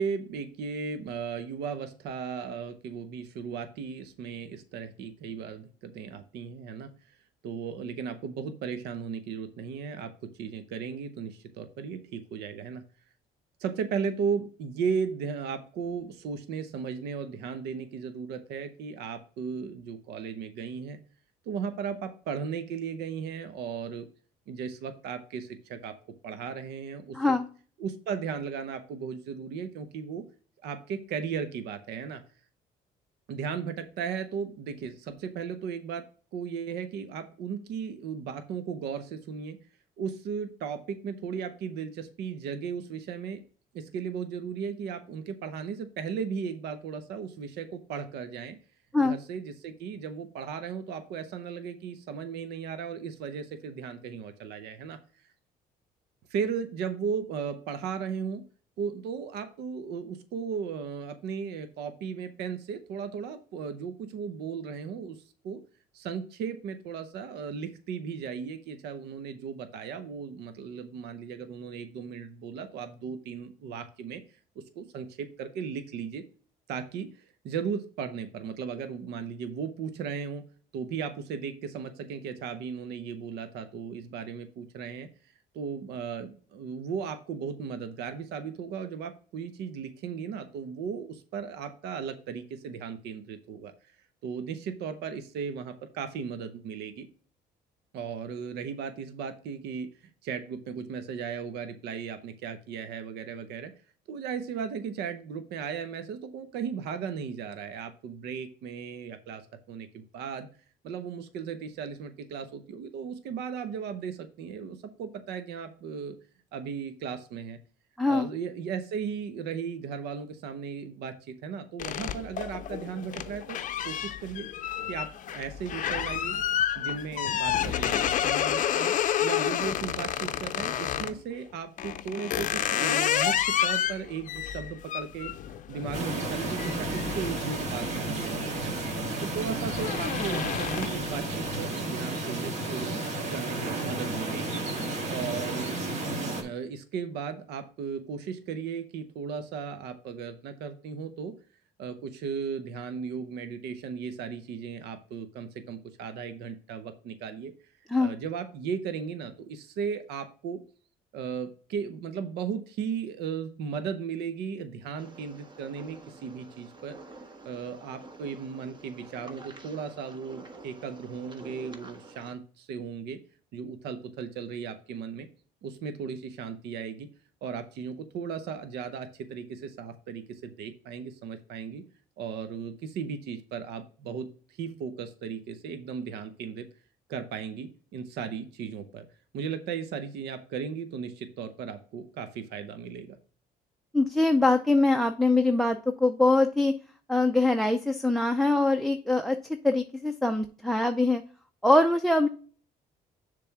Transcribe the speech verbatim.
एक ये अ, युवावस्था अ, के वो भी शुरुआती इसमें इस तरह की कई बार दिक्कतें आती हैं, है ना? तो लेकिन आपको बहुत परेशान होने की ज़रूरत नहीं है, आप कुछ चीज़ें करेंगी तो निश्चित तौर पर ये ठीक हो जाएगा, है ना? सबसे पहले तो ये ध्या आपको सोचने, समझने और ध्यान देने की ज़रूरत है कि आप जो कॉलेज में गई हैं, तो वहाँ पर आप आप पढ़ने के लिए गई हैं और जिस वक़्त आपके शिक्षक आपको पढ़ा रहे हैं, उस हाँ, वक़्त उस पर ध्यान लगाना आपको बहुत ज़रूरी है क्योंकि वो आपके करियर की बात है, है ना? ध्यान भटकता है तो देखिए सबसे पहले तो एक बात को ये है कि आप उनकी बातों को गौर से सुनिए। उस टॉपिक में थोड़ी आपकी दिलचस्पी जगे उस विषय में, इसके लिए बहुत ज़रूरी है कि आप उनके पढ़ाने से पहले भी एक बार थोड़ा-सा उस विषय को पढ़ कर जाएँ हाँ, घर से, जिससे कि जब वो पढ़ा रहे हों तो आपको ऐसा ना लगे कि समझ में ही नहीं आ रहा है और इस वजह से फिर ध्यान कहीं और चला जाए, है ना? फिर जब वो अ, पढ़ा रहे हों तो तो आप उ उसको अ, अपनी कॉपी में पेन से थोड़ा-थोड़ा प जो कुछ वो बोल रहे हों उसको संक्षेप में थोड़ा-सा अ, लिखती भी जाइए कि अच्छा उन्होंने जो बताया वो मतलब मान लीजिए अगर उन्होंने एक दो मिनट बोला तो आप दो तीन वाक्य में उसको संक्षेप करके लिख लीजिए, ताकि ज़रूरत पड़ने पर मतलब अगर मान लीजिए वो पूछ रहे हों, तो भी आप उसे देख के समझ सकें कि अच्छा अभी इन्होंने ये बोला था तो इस बारे में पूछ रहे हैं। तो अ, वो आपको बहुत मददगार भी साबित होगा और जब आप कोई चीज़ लिखेंगी ना, तो वो उस पर आपका अलग तरीके से ध्यान केंद्रित होगा। तो निश्चित तौर पर इससे वहाँ पर काफ़ी मदद मिलेगी। और रही बात इस बात की कि चैट ग्रुप में कुछ मैसेज आया होगा, रिप्लाई आपने क्या किया है वगैरह-वगैरह, तो ज़ाहिर-सी बात है कि चैट ग्रुप में आया है मैसेज तो वो कहीं भागा नहीं जा रहा है। आप ब्रेक में या क्लास खत्म होने के बाद मतलब वो मुश्किल से तीस चालीस मिनट की क्लास होती होगी, तो उसके बाद आप जवाब दे सकती हैं। वो सबको पता है कि हाँ, आप अ, अभी क्लास में हैं। हाँ, और ये ये ऐसे ही रही घरवालों के सामने बातचीत, है ना? तो वहाँ पर अगर आपका ध्यान भटक रहा है तो कोशिश करिए कि आप ऐसे विषय लाइए जिनमें बात करें या जो भी बातचीत कर रहे हैं उसमें से आपको थोड़े से कुछ अ, मुख्य तौर पर एक दो शब्द पकड़ के दिमाग में बिठाइए कि अच्छा इसके ऊपर से बात करनी है। तो थोड़ा-सा तो आपको वहाँ पर भी इस बातचीत पर ध्यान केंद्रित करने में मदद मिलेगी। और अ, इसके बाद आप कोशिश करिए कि थोड़ा-सा आप अगर ना करती हो तो अ, कुछ ध्यान, योग, मेडिटेशन ये सारी चीज़ें आप कम से कम कुछ आधा एक घंटा वक़्त निकालिए। हाँ, अ, जब आप ये करेंगी ना तो इससे आपको अ, के मतलब बहुत ही अ, मदद मिलेगी ध्यान केंद्रित करने में किसी भी चीज़ पर। अ, आपके मन के विचारों को थोड़ा-सा वो एकाग्र होंगे, वो शांत से होंगे, जो उथल-पुथल चल रही है आपके मन में, उसमें थोड़ी-सी शांति आएगी और आप चीज़ों को थोड़ा-सा ज़्यादा अच्छे तरीके से, साफ तरीके से देख पाएँगी, समझ पाएँगी और किसी भी चीज़ पर आप बहुत ही फ़ोकस तरीके से एकदम ध्यान केंद्रित कर पाएँगी इन सारी चीज़ों पर। मुझे लगता है ये सारी चीज़ें आप करेंगी तो निश्चित तौर पर आपको काफ़ी फ़ायदा मिलेगा। जी, वाक़ई में आपने मेरी बातों को बहुत ही अ, गहराई से सुना है और एक अ, अच्छे तरीके से समझाया भी है और मुझे अब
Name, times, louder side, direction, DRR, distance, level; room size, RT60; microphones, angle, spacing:
voice 1, 0.0-6.9 7.4-12.8 13.6-21.0 21.5-24.1 24.5-26.0 26.2-27.4 27.8-30.3 30.6-32.2 33.3-39.6 40.0-43.4 43.7-48.6 49.0-55.0 56.3-58.4 58.8-65.2 65.4-65.6 65.9-74.2 74.8-76.2 76.7-80.5 80.7-85.1 85.5-93.7 94.2-97.1 97.9-99.9 100.2-103.7 104.1-110.5 110.8-116.2 116.5-117.6 118.1-123.6 123.8-124.5 124.9-126.4 126.8-129.0 129.2-135.3 135.7-138.8 139.2-142.9 143.3-144.6 145.1-145.7 146.4-151.3 151.8-157.5 158.0-160.6 161.1-167.0 167.4-173.2 173.5-175.3 175.6-177.1 177.4-181.8 182.2-186.7 187.1-189.1 189.3-193.2, right 6 dB, 80° right, 9 dB, 0.8 m, -36 dB
voice 2, 27.1-27.5 48.9-49.1 118.0-118.3 157.9-158.1 193.9-196.7 197.1-199.4 199.6-201.2 201.6-202.3, left 2 dB, ahead, 8 dB, 0.5 m, -23 dB
sound 1, 121.8-131.2 131.8-138.2 138.6-139.0 139.3-141.2, left 10 dB, 50° left, 0.6 m, -30 dB
sound 2, 135.9-146.4, right 2 dB, 40° right, 1.9 m, -32 dB
sound 3, 165.0-172.3, right 2 dB, 25° right, 1.1 m, -48 dB
6.9 x 3.4 x 5.8 m, 0.41 s
cardioid pair, 110°, 17 cm